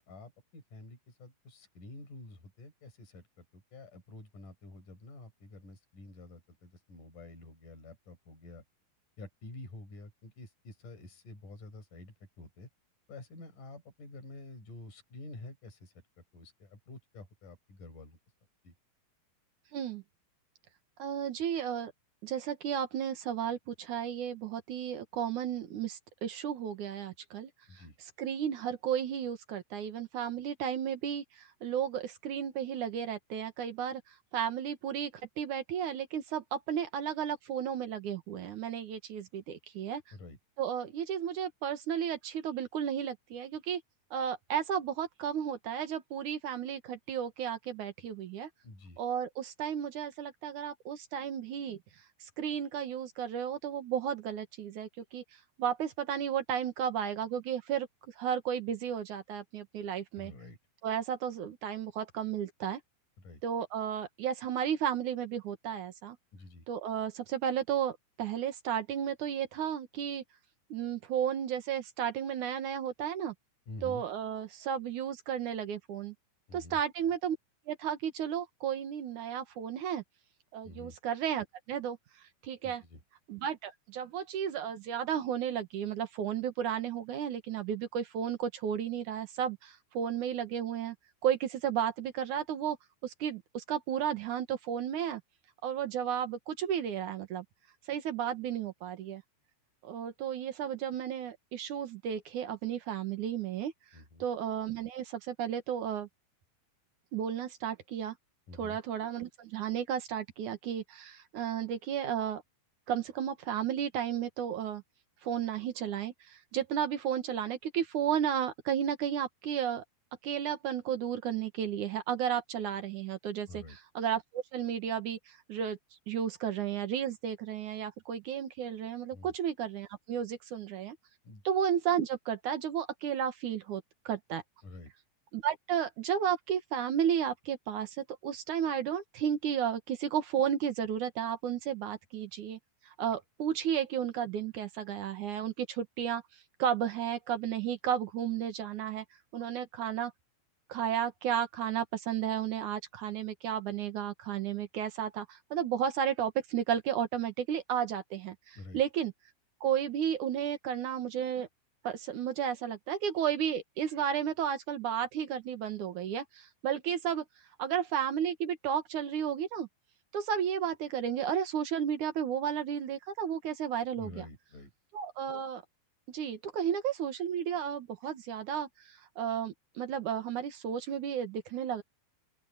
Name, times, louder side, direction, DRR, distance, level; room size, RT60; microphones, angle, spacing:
voice 1, 0.1-3.2 3.5-8.6 9.2-12.7 13.1-15.9 16.3-18.2 18.6-18.7 27.7-28.0 40.1-40.4 48.6-49.0 60.2-60.6 63.2-63.4 66.3-66.6 73.7-74.0 76.5-76.8 80.6-81.0 82.6-83.0 103.9-104.2 108.5-108.8 123.5-123.8 129.1-129.3 131.2-131.4 134.6-134.9 158.5-158.8 174.0-174.7, left 2 dB, 45° left, 9.6 m, -49 dB
voice 2, 19.7-20.0 21.0-21.9 22.2-27.5 28.2-31.2 31.6-34.0 34.3-35.1 35.4-40.0 40.6-43.8 44.1-48.5 49.0-51.8 52.4-55.2 55.6-57.9 58.2-60.3 60.8-62.8 63.4-66.2 66.7-70.2 70.7-73.3 73.8-76.1 76.5-77.4 77.7-80.0 80.5-82.0 82.4-82.8 83.3-91.0 91.2-92.8 93.0-95.2 95.6-97.4 97.9-99.2 99.8-103.7 104.2-106.1 107.1-108.2 108.6-112.4 112.9-114.8 115.2-119.8 120.2-125.8 126.1-131.0 131.4-134.4 135.3-142.6 143.0-146.2 146.6-149.0 149.3-150.1 150.7-159.1 159.6-161.5 161.8-167.2 167.6-169.7 170.1-174.2 174.9-175.6 176.1-181.8, right 9 dB, 60° right, 2.3 m, -33 dB
open air
omnidirectional pair, 5.0 m